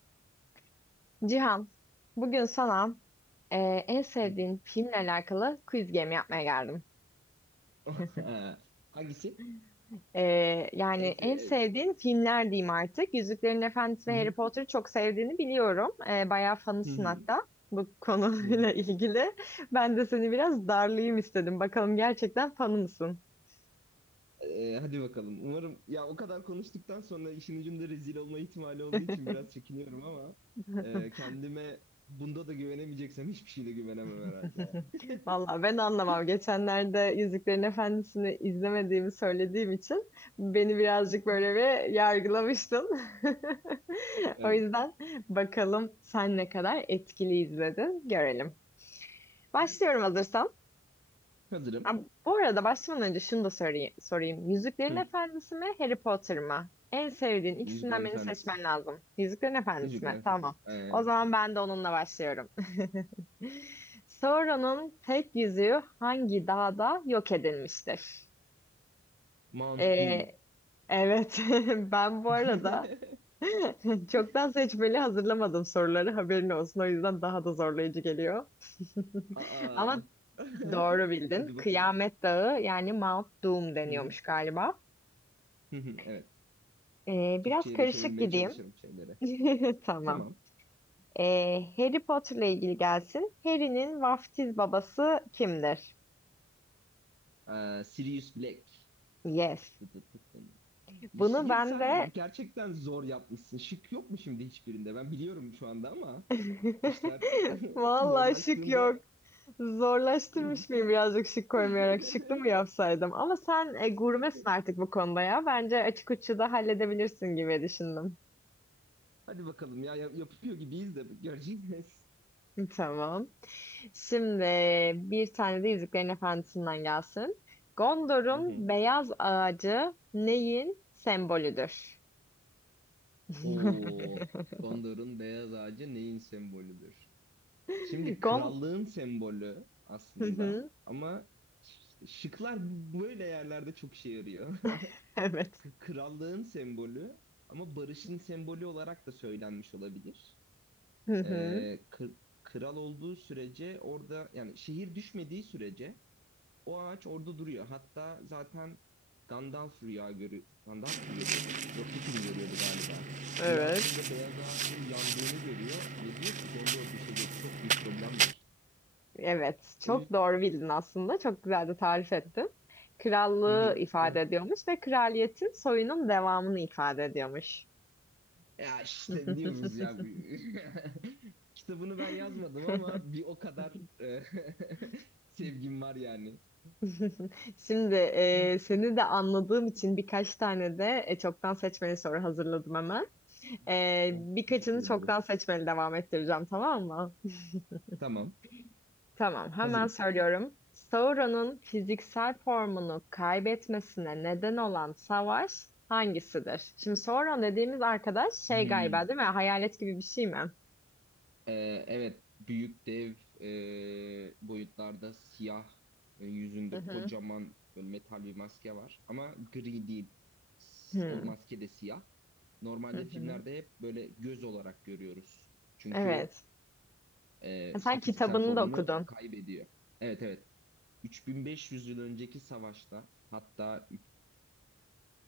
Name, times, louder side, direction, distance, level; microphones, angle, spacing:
voice 1, 1.2-1.7 2.2-3.0 3.5-6.8 8.0-8.2 9.4-9.6 9.9-17.4 17.7-23.2 28.9-29.4 30.7-31.3 34.2-48.5 48.8-49.2 49.5-50.5 51.8-60.5 60.9-63.1 63.4-68.2 69.8-70.2 70.9-72.9 73.4-80.0 80.6-84.8 87.1-88.5 89.2-90.2 91.1-95.9 99.2-99.7 101.2-102.1 106.3-109.0 109.6-118.2 122.6-127.4 127.8-130.8 131.0-131.9 133.3-134.4 137.7-138.5 140.2-140.7 144.6-144.9 145.2-145.5 151.1-151.6 163.4-163.8 169.2-177.6 179.1-179.5 182.0-182.2 182.7-183.0 186.8-193.1 193.4-198.0 199.2-200.5 200.9-205.6 205.9-210.5 216.7-217.1 220.9-221.3 222.9-223.4 225.9-226.3 227.8-229.1, left 1 dB, 15° left, 2.8 m, -31 dB
voice 2, 7.9-8.6 8.9-9.4 11.0-11.6 14.1-14.3 16.8-17.3 18.4-18.9 24.4-30.4 30.8-31.8 32.1-34.7 34.9-35.3 36.1-36.2 41.3-41.4 44.4-44.6 49.6-49.7 51.5-51.9 54.9-55.1 57.5-58.4 59.8-61.1 69.5-70.3 72.3-73.2 74.2-74.3 79.4-80.0 80.4-81.0 81.3-81.9 83.8-84.2 85.7-86.3 87.5-89.2 90.1-90.3 97.5-98.8 99.9-100.1 100.3-100.5 100.9-106.3 106.8-109.0 110.3-110.6 111.6-112.5 114.0-114.5 119.3-121.9 128.3-128.7 133.4-134.3 134.6-137.0 137.8-141.3 141.6-144.9 145.8-147.2 147.5-150.3 151.2-152.2 152.4-156.0 156.7-158.8 159.3-163.1 163.5-168.4 169.8-170.1 173.5-174.2 178.6-181.3 181.7-185.1 185.4-186.4 186.6-186.7 188.3-188.5 194.1-194.2 194.7-195.1 198.0-198.3 199.6-199.9 208.5-209.0 211.5-215.7 216.2-220.1 220.6-222.0 222.6-225.4 225.8-226.3 227.4-229.7 230.0-230.4 231.0-234.1, right 1 dB, 55° right, 3.3 m, -41 dB
sound 1, 160.9-168.3, right 7 dB, 40° right, 5.1 m, -36 dB
head